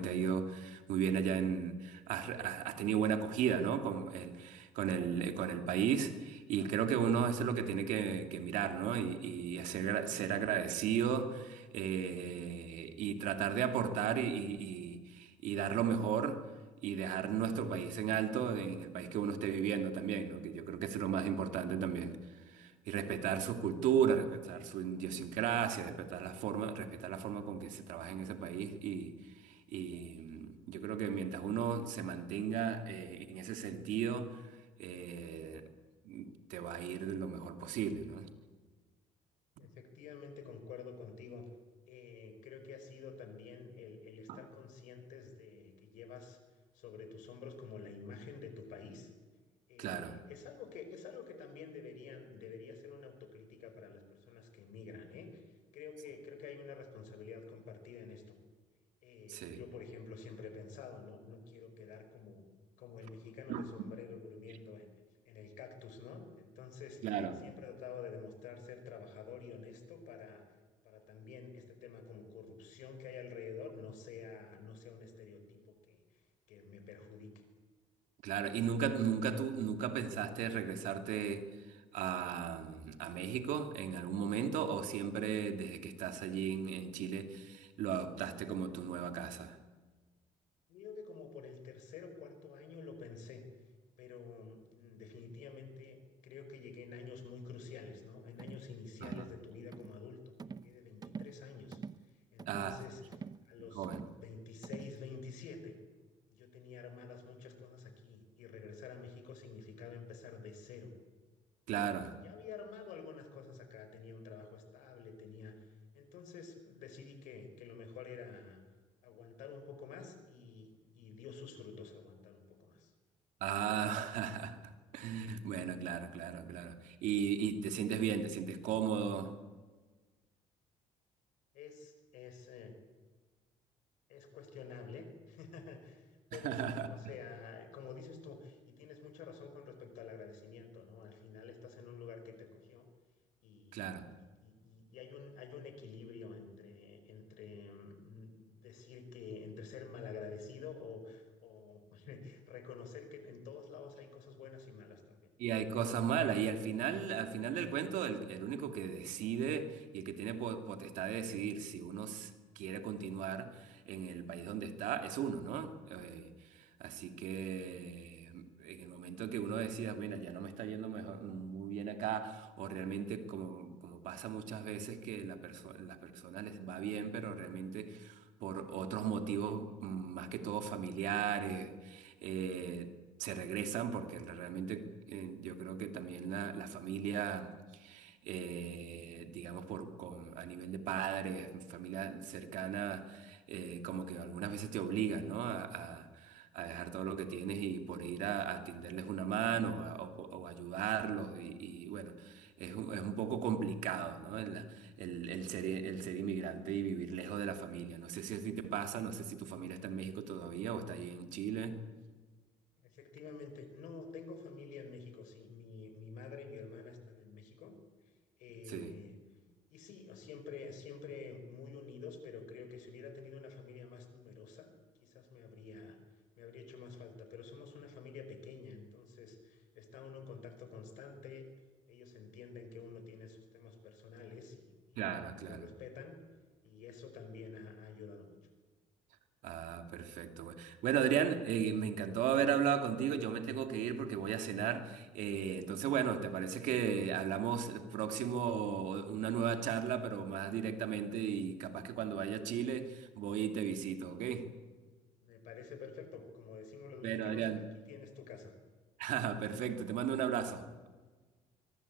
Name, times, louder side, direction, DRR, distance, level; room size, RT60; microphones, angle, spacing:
voice 1, 0.0-16.4 16.8-22.1 22.5-29.1 29.4-34.4 34.8-35.6 36.0-38.3 44.3-44.4 49.8-50.2 59.3-59.6 63.5-63.6 67.0-67.4 78.2-89.6 99.0-99.3 102.5-102.8 103.7-104.0 111.7-112.2 123.4-129.3 136.4-136.9 143.7-144.1 155.4-162.3 162.6-166.3 166.5-182.9 183.2-187.5 187.8-211.8 218.7-218.9 235.0-235.6 239.4-254.5 257.0-257.6 259.0-260.6, right 8 dB, 80° right, 7 dB, 2.7 m, -36 dB
voice 2, 39.6-41.5 41.9-46.4 46.7-49.1 49.7-58.4 59.0-62.4 62.8-70.4 70.8-76.0 76.5-77.3 90.7-93.4 94.0-96.0 96.2-103.2 103.5-105.8 106.3-110.9 112.2-115.7 115.9-118.6 119.0-122.9 131.5-132.8 134.1-142.9 143.4-144.0 144.4-155.3 212.9-217.8 218.4-219.2 219.7-224.7 225.0-226.0 226.4-231.5 231.9-236.2 236.6-238.3 255.2-258.5, left 5 dB, 80° left, 8 dB, 5.1 m, -50 dB
sound 1, 98.4-98.7 99.0-99.3 99.7-100.0 100.4-100.7 101.0-101.4 101.7-102.0 102.4-102.7 103.1-103.4 103.8-104.2 104.6-105.0, right 5 dB, 30° right, 0.9 m, -46 dB
24.0 x 23.5 x 8.6 m, 1.3 s
cardioid pair, 110°, 13 cm